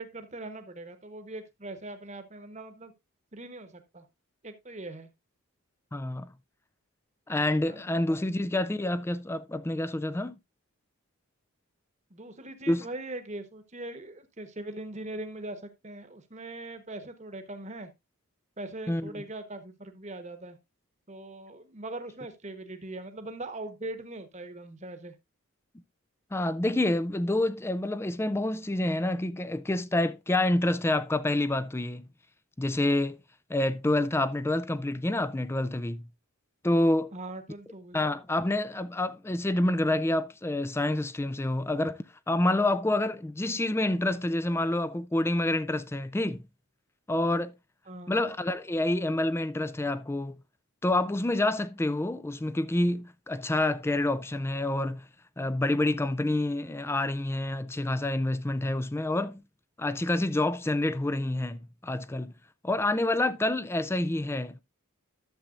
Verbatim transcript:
करते रहना पड़ेगा, तो वो भी एक स्ट्रेस है अपने आप में, बंदा मतलब फ्री नहीं हो सकता। एक तो ये है। हाँ। एंड एंड और दूसरी चीज़ क्या थी, आप क्या आप, आपने क्या सोचा था? दूसरी चीज़ उस भाई एक ये सोचिए कि सिविल इंजीनियरिंग में जा सकते हैं, उसमें पैसे थोड़े कम हैं, पैसे थोड़े हम्म। क्या काफ़ी फर्क भी आ जाता है। तो मगर उसमें स्टेबिलिटी है, मतलब बंदा आउटडेट नहीं होता एकदम से ऐसे। हाँ देखिए, दो मतलब इसमें बहुत चीज़ें हैं ना कि कि- किस टाइप क्या इंटरेस्ट है आपका, पहली बात तो ये। जैसे ट्वेल्थ, आपने ट्वेल्थ कंप्लीट की ना, आपने ट्वेल्थ भी तो हाँ ट्वेल्थ हो गई। हाँ, आपने अब आप इससे डिपेंड कर रहा है कि आप साइंस स्ट्रीम से हो। अगर आप मान लो आपको अगर जिस चीज़ में इंटरेस्ट है, जैसे मान लो आपको कोडिंग में अगर इंटरेस्ट है, ठीक, और हाँ मतलब अगर ए आई एम एल में इंटरेस्ट है आपको, तो आप उसमें जा सकते हो उसमें, क्योंकि अच्छा कैरियर ऑप्शन है, और बड़ी बड़ी कंपनी आ रही हैं, अच्छे खासा इन्वेस्टमेंट है उसमें, और अच्छी खासी जॉब्स जनरेट हो रही हैं आजकल, और आने वाला कल ऐसा ही है।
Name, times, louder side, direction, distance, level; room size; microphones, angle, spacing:
voice 1, 0.0-2.9 3.3-4.0 4.4-5.1 7.6-8.3 12.1-17.9 18.6-20.6 21.1-25.1 37.1-38.0 47.9-48.1, right 2 dB, 30° right, 1.1 m, -41 dB
voice 2, 5.9-6.3 7.3-10.4 12.7-12.9 18.9-19.2 26.3-32.1 32.6-33.2 33.5-36.1 36.6-37.1 37.9-46.4 47.1-47.5 48.1-50.4 50.8-55.0 55.4-59.4 59.8-62.3 62.6-64.6, left 1 dB, 10° left, 0.4 m, -28 dB
11.5 x 7.3 x 2.5 m
head